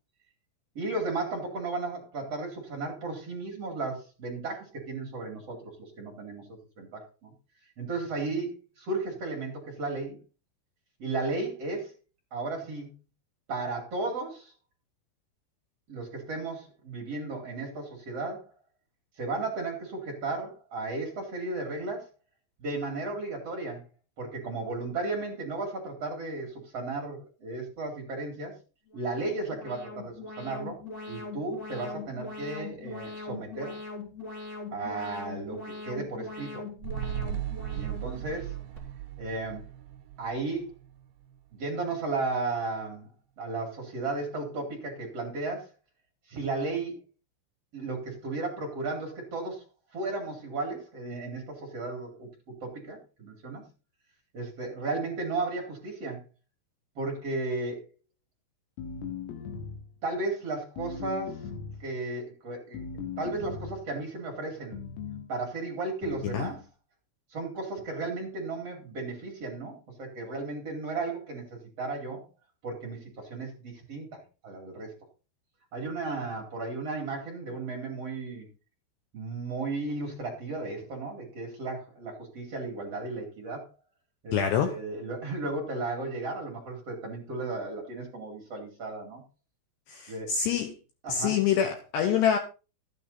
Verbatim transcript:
Y los demás tampoco no van a tratar de subsanar por sí mismos las ventajas que tienen sobre nosotros, los que no tenemos esas ventajas, ¿no? Entonces ahí surge este elemento que es la ley, y la ley es, ahora sí, para todos los que estemos viviendo en esta sociedad, se van a tener que sujetar a esta serie de reglas de manera obligatoria, porque como voluntariamente no vas a tratar de subsanar estas diferencias, la ley es la que va a tratar de subsanarlo y tú te vas a tener que eh, someter a lo que quede por escrito. Y entonces, eh, ahí, yéndonos a la, a la sociedad esta utópica que planteas, si la ley lo que estuviera procurando es que todos fuéramos iguales en, en esta sociedad utópica que mencionas, este, realmente no habría justicia, porque tal vez las cosas que tal vez las cosas que a mí se me ofrecen para ser igual que los ¿Ya? demás son cosas que realmente no me benefician, ¿no? O sea, que realmente no era algo que necesitara yo porque mi situación es distinta a la del resto. Hay una, por ahí una imagen de un meme muy, muy ilustrativa de esto, ¿no? De que es la, la justicia, la igualdad y la equidad. Claro. Eh, luego te la hago llegar, a lo mejor usted, también tú la, la tienes como visualizada, ¿no? De, sí, ajá. sí, mira, hay una,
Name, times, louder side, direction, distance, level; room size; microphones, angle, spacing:
voice 1, 0.7-7.3 7.8-10.2 11.0-11.9 12.3-12.9 13.5-14.5 15.9-18.5 19.2-22.1 22.6-23.8 24.2-28.6 28.9-30.8 31.1-33.8 34.7-36.7 37.7-38.5 39.2-39.7 40.2-40.7 41.5-43.1 43.4-45.7 46.3-47.0 47.7-49.6 49.9-53.6 54.3-56.2 57.0-57.8 60.0-61.5 61.8-62.8 63.2-64.8 65.3-66.6 67.3-72.2 72.6-74.9 75.7-78.5 79.1-83.7 84.2-89.2 90.1-90.3 91.0-91.4, right 3 dB, 40° right, 2.6 m, -34 dB
Alarm, 28.9-38.8, left 3 dB, 15° left, 3.7 m, -41 dB
sound 1, 36.8-41.3 41.7-41.8, right 10 dB, 80° right, 2.0 m, -37 dB
sound 2, 58.8-59.9 60.8-61.9 62.7-63.8 64.7-65.3 66.0-66.6, left 6 dB, 90° left, 4.2 m, -38 dB
voice 2, 84.3-84.8 89.9-90.8 91.1-92.4, left 8 dB, 75° left, 2.7 m, -26 dB
13.5 x 9.1 x 4.1 m
omnidirectional pair, 5.9 m